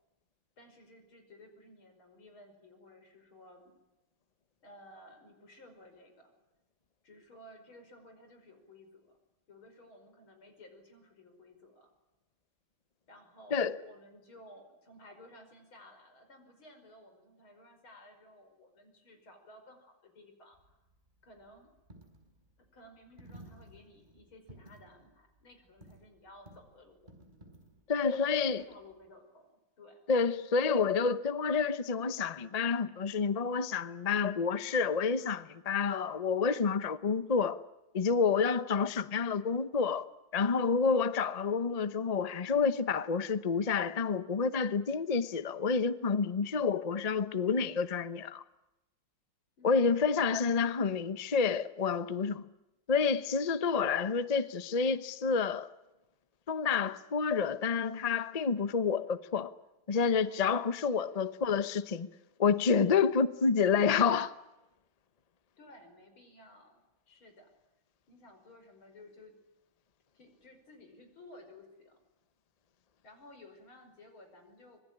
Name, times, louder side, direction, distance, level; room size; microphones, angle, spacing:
voice 1, 0.6-3.8 4.6-6.3 7.0-9.1 9.5-11.9 13.1-20.8 21.2-21.8 22.6-27.1 28.0-29.5 29.8-30.0 35.1-35.5 61.0-61.3 65.6-67.5 68.1-69.3 70.1-72.0 73.0-74.8, left 1 dB, 80° left, 6.1 m, -56 dB
Coin (dropping), 20.5-29.1, right 1 dB, 20° right, 4.5 m, -57 dB
voice 2, 27.9-28.6 30.1-37.6 37.9-40.1 40.3-48.4 49.6-52.5 52.9-55.7 56.5-59.5 59.9-62.1 62.4-64.3, left 5 dB, 50° left, 0.4 m, -29 dB
26.0 x 21.0 x 9.9 m
omnidirectional pair, 2.2 m